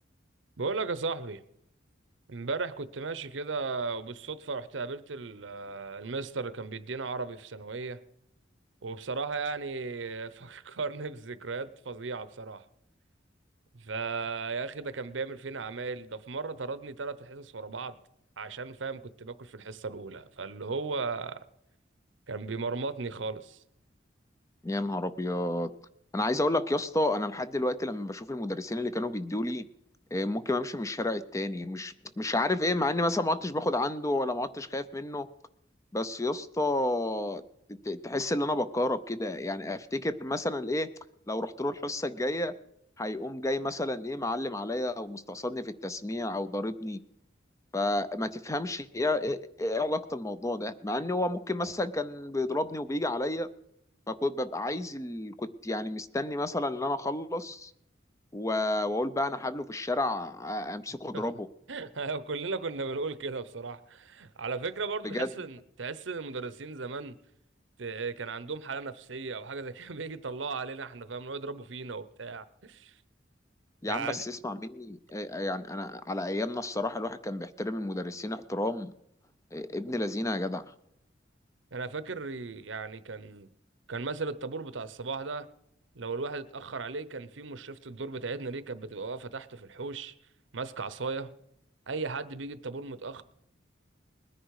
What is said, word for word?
بقول لك يا صاحبي، امبارح كنت ماشي كده وبالصدفة رحت قابلت ال- المستر اللي كان بيدينا عربي في ثانوية. وبصراحة يعني فكرني بذكريات فظيعة بصراحة. فيا أخي ده كان بيعمل فينا عمايل، ده في مرة طردني تلات حصص ورا بعض عشان فاهم كنت باكل في الحصة الأولى، فاللي هو كان بيمرمطني خالص. يا نهار ابيض. انا عايز اقول لك يا اسطى، انا لحد دلوقتي لما بشوف المدرسين اللي كانوا بيدوا لي ممكن امشي من الشارع التاني، مش مش عارف ايه، مع اني مثلا ما عدتش باخد عنده ولا ما عدتش خايف منه. بس يا اسطى، ت- تحس ان انا بتكهرب كده، يعني افتكر مثلا ايه لو رحت له الحصه الجايه هيقوم جاي مثلا ايه معلم عليا او مستقصدني في التسميع او ضاربني. فما تفهمش ايه ايه إيه علاقه الموضوع ده، مع ان هو ممكن مثلا كان بيضربني وبيجي عليا. فكنت ببقى عايز ال... كنت يعني مستني مثلا ان انا اخلص و- واقول بقى انا حابله في الشارع، أ- امسكه اضربه. كلنا كنا بنقول كده بصراحة. على فكرة برضو تحس بجد. ان تحس ان المدرسين زمان ت- كان عندهم حالة نفسية او حاجة زي كده بيجي يطلعوا علينا احنا، فاهم، يقعدوا يضربوا فينا وبتاع. يا عم بس يعني اسمع مني، إيه- يعني انا على ايامنا الصراحه الواحد كان بيحترم المدرسين احترام إيه، ابن لذينه يا جدع. انا فاكر، يعني كان كان مثلا الطابور بتاع الصباح ده، لو الواحد اتأخر عليه كان في مشرفة الدور بتاعتنا دي كانت بتبقى واقفة تحت في الحوش ماسكة عصاية. اي حد بيجي الطابور متأخر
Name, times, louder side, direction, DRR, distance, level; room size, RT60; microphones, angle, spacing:
voice 1, 0.6-1.4 2.3-8.0 8.8-12.6 13.7-18.0 18.4-21.5 22.3-23.6 61.1-61.2 61.7-67.2 67.8-73.0 73.9-74.2 81.7-83.5 83.9-85.5 86.0-90.1 90.5-91.3 91.9-93.2, right 4 dB, 80° right, 15 dB, 0.8 m, -36 dB
voice 2, 24.6-25.7 26.1-29.6 30.1-35.3 35.9-37.4 37.7-40.9 41.3-42.5 43.0-47.0 47.7-53.5 54.1-57.7 58.3-61.5 65.0-65.3 73.8-78.9 79.5-80.7, left 1 dB, 15° left, 13 dB, 0.5 m, -31 dB
20.0 x 10.0 x 4.8 m, 0.78 s
head